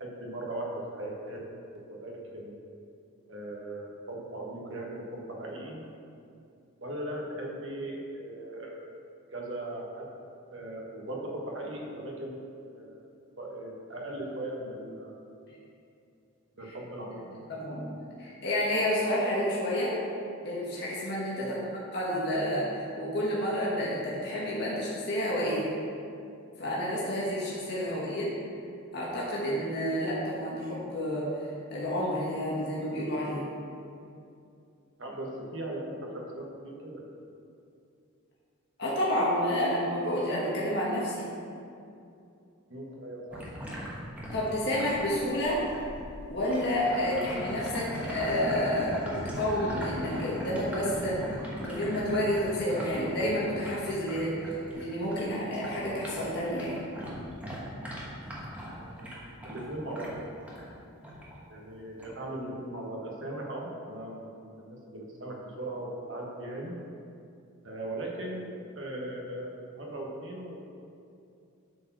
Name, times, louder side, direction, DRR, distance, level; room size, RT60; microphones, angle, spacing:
voice 1, 0.0-1.5 1.9-2.6 3.3-5.8 6.8-8.8 9.3-10.1 10.5-13.0 13.4-15.1 16.6-17.2 21.4-21.6 27.8-27.9 35.0-37.0 42.7-43.7 58.6-60.2 61.5-66.8 67.6-68.5 68.7-70.6, right 1 dB, 60° right, -1 dB, 1.3 m, -39 dB
voice 2, 17.5-20.0 20.4-21.6 21.9-25.7 26.6-28.3 28.9-31.3 31.7-33.5 38.8-41.3 44.3-45.6 46.3-51.2 51.6-56.8, equal, 50° left, -6 dB, 1.3 m, -30 dB
sound 1, 43.3-55.3 55.5-60.7 61.0-61.4 62.0-62.1, equal, 5° right, 1.1 m, -39 dB
8.1 x 4.6 x 5.6 m, 2.6 s
head